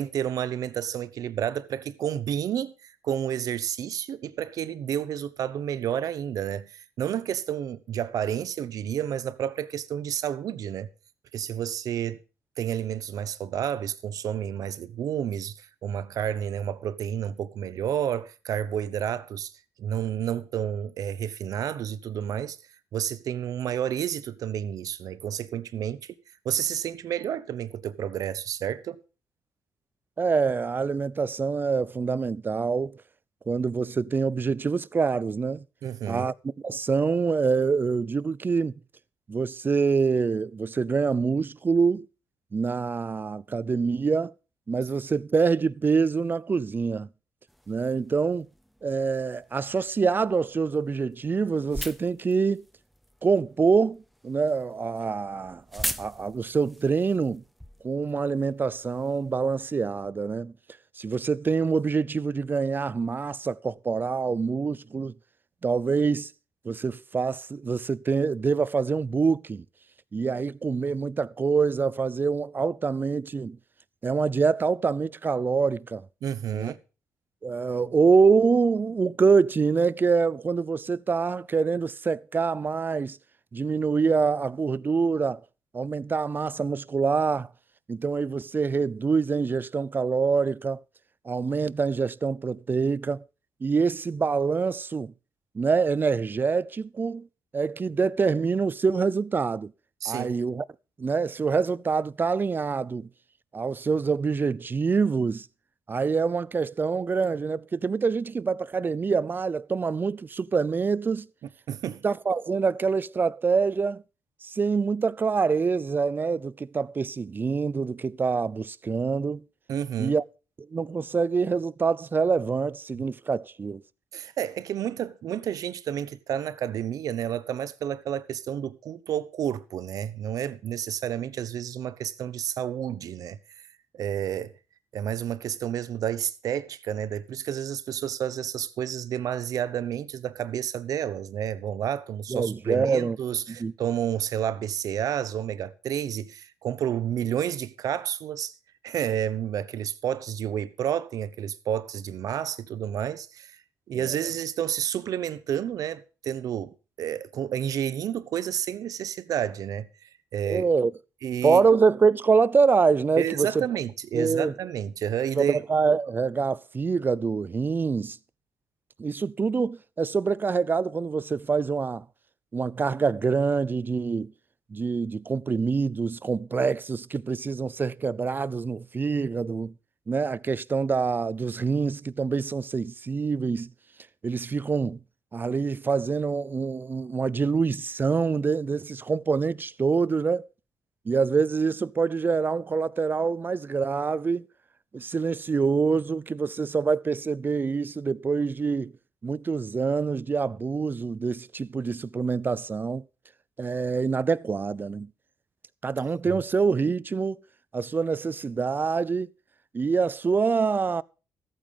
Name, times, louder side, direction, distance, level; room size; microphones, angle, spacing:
voice 1, 0.0-10.9 11.3-12.2 12.6-19.5 19.8-22.6 22.9-26.1 26.4-29.0 35.8-36.3 76.2-76.8 100.0-100.4 111.7-112.0 119.7-120.2 122.9-123.1 124.1-133.4 133.9-134.5 134.9-148.5 148.8-153.6 153.9-160.7 161.2-161.7 163.2-165.6 206.3-206.4, right 9 dB, 70° right, 0.9 m, -30 dB
voice 2, 30.2-33.0 33.5-35.6 36.1-36.3 36.6-38.7 39.3-42.1 42.5-44.3 44.7-47.1 47.7-48.5 48.8-52.6 53.2-57.4 57.8-60.5 61.0-65.1 65.6-66.3 66.6-69.6 70.1-73.6 74.0-76.1 76.5-76.7 77.4-83.2 83.5-85.4 85.7-87.5 87.9-90.8 91.3-93.2 93.6-95.1 95.5-97.3 97.5-99.7 100.1-100.6 101.0-103.1 103.5-105.5 105.9-111.3 112.0-114.0 114.4-119.4 120.0-120.2 120.7-123.8 142.3-143.2 143.6-143.7 153.9-154.2 160.5-160.9 161.4-163.6 164.1-164.5 165.4-168.2 169.0-172.0 172.5-174.3 174.7-179.7 180.1-183.7 184.2-185.0 185.3-190.5 191.1-194.5 194.9-198.9 199.2-203.0 203.6-205.1 205.8-207.4 207.7-209.3 209.7-211.0, right 5 dB, 30° right, 0.5 m, -25 dB
sound 1, 47.5-60.1, equal, ahead, 0.9 m, -42 dB
14.0 x 8.8 x 5.3 m
cardioid pair, 75°, 6 cm